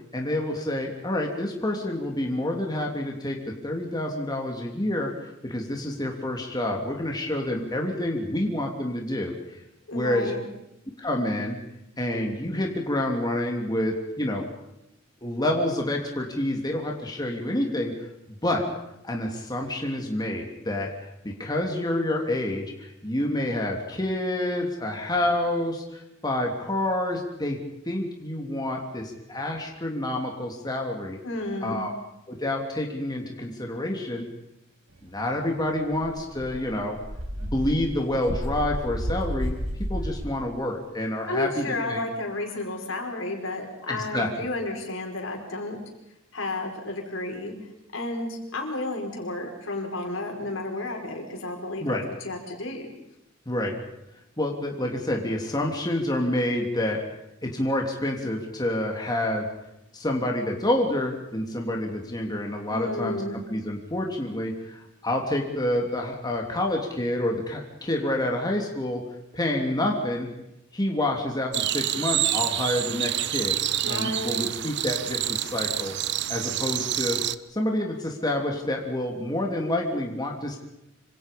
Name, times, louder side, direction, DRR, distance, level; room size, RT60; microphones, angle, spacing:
voice 1, 0.1-5.1 5.4-9.6 9.9-10.3 11.0-11.6 12.0-14.5 15.2-18.0 18.4-18.6 19.0-27.6 27.8-31.2 31.6-31.9 32.3-34.3 35.0-37.0 37.4-39.5 39.9-42.0 43.9-44.5 51.8-52.0 53.5-53.8 54.4-57.0 57.4-59.5 59.9-69.0 69.3-70.3 70.7-73.6 73.9-75.9 76.3-77.2 77.5-80.6, left 1 dB, 20° left, 1 dB, 3.0 m, -28 dB
voice 2, 9.9-10.4 31.2-31.8 41.3-45.8 46.3-47.5 47.9-52.0 52.2-52.9 62.7-63.3 73.8-74.5, left 2 dB, 75° left, 2 dB, 5.3 m, -32 dB
Dog, 35.5-35.6 35.9-40.1, equal, 80° right, 5.5 m, -31 dB
sound 1, 71.5-77.3, right 11 dB, 60° right, 0.8 m, -27 dB
26.0 x 26.0 x 5.4 m, 0.86 s
head